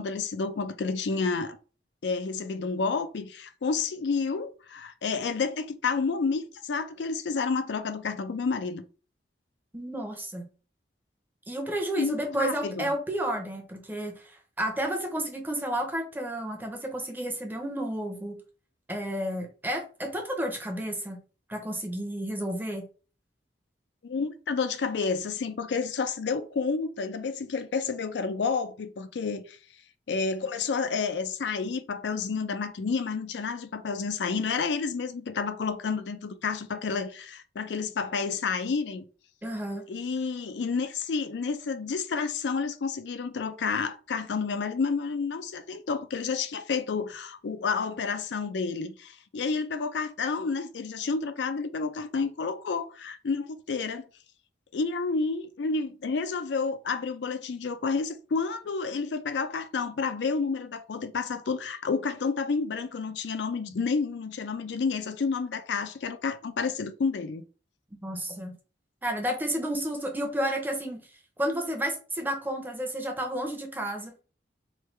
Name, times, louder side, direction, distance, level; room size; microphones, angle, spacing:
voice 1, 0.0-1.6 2.0-8.8 12.0-12.8 24.0-29.6 30.1-39.1 39.9-54.1 54.7-67.4, left 4 dB, 80° left, 0.4 m, -30 dB
voice 2, 9.7-10.5 11.5-18.4 18.9-21.2 21.5-22.8 39.4-39.8 68.0-68.5 69.0-71.1 71.4-74.2, right 1 dB, 10° right, 0.6 m, -31 dB
3.2 x 2.2 x 4.3 m
head